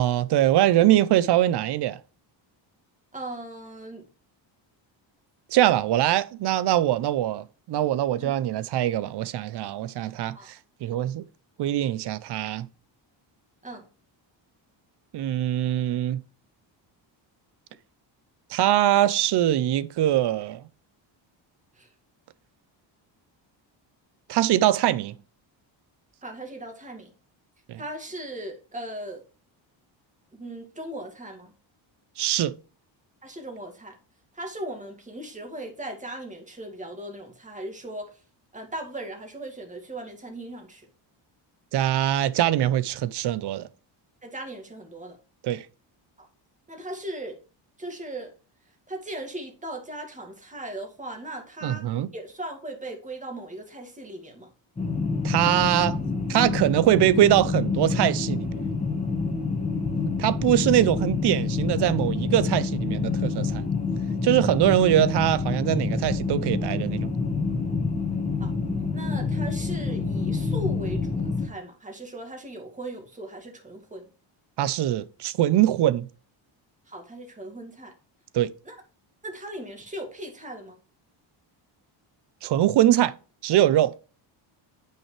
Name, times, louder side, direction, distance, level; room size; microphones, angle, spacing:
voice 1, 0.0-2.0 5.5-10.6 10.8-11.2 11.6-12.7 15.1-16.2 18.5-20.6 24.3-25.1 27.7-27.8 32.2-32.5 41.7-43.7 45.4-45.7 51.6-52.1 55.2-56.0 56.3-58.5 60.2-63.6 64.2-67.1 74.6-76.1 78.3-78.5 82.4-83.1 83.4-83.9, right 12 dB, 55° right, 0.7 m, -22 dB
voice 2, 3.1-4.1 8.2-8.4 10.3-10.5 13.6-13.9 21.7-21.9 26.2-27.1 27.8-29.2 30.3-31.5 33.2-34.0 34.3-38.2 38.5-40.9 44.2-45.2 46.2-46.3 46.7-47.4 47.8-48.3 48.9-54.5 68.4-68.5 68.9-74.1 76.9-77.9 78.6-78.8 79.2-80.8, right 1 dB, 15° right, 2.1 m, -38 dB
sound 1, 54.8-71.5, left 4 dB, 15° left, 1.6 m, -27 dB
9.1 x 5.6 x 3.3 m
cardioid pair, 145°, 47 cm